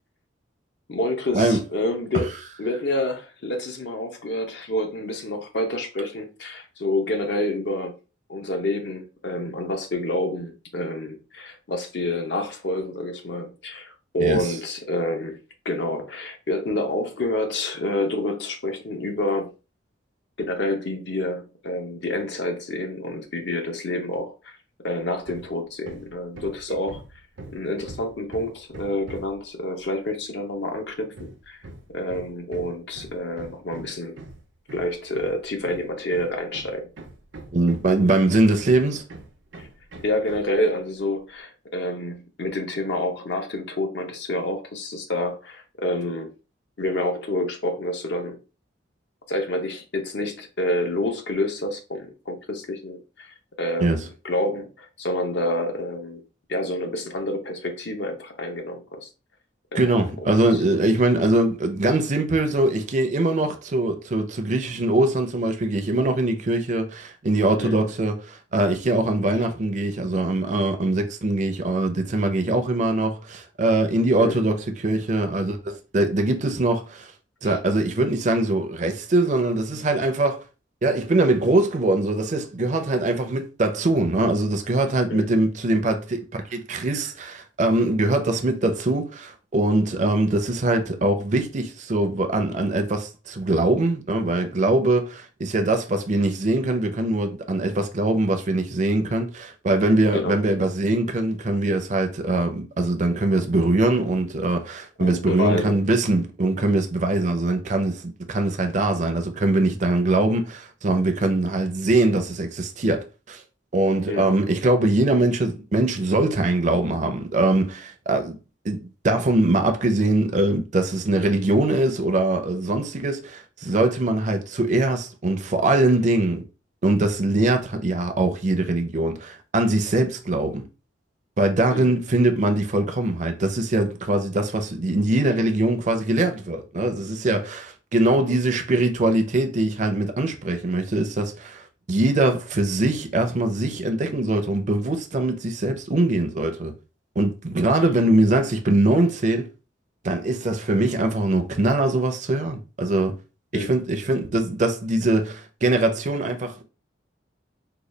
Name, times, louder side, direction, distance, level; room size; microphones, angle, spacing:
voice 1, 0.9-7.9 8.3-15.4 15.6-19.5 20.4-24.5 24.8-27.0 27.5-31.6 31.9-34.2 34.7-36.9 39.6-39.7 40.0-46.3 46.8-48.4 49.3-56.2 56.5-59.1 59.7-60.6 67.6-67.9 74.2-74.4 77.4-77.6 85.1-85.3 100.1-100.4 105.0-105.8 114.1-114.3 131.7-132.0 147.7-148.0 153.5-153.7, left 1 dB, 65° left, 0.7 m, -28 dB
Hammer, 25.2-25.5 25.8-29.4 31.1-38.1 38.6-40.6, right 2 dB, 80° right, 0.6 m, -42 dB
voice 2, 37.5-39.1 53.8-54.0 59.7-77.1 77.4-80.4 80.8-113.4 113.7-118.4 118.6-126.5 126.8-130.6 131.4-141.6 141.9-146.7 147.2-149.5 150.0-153.2 153.5-156.6, right 2 dB, 40° right, 0.5 m, -22 dB
3.8 x 2.3 x 3.1 m
head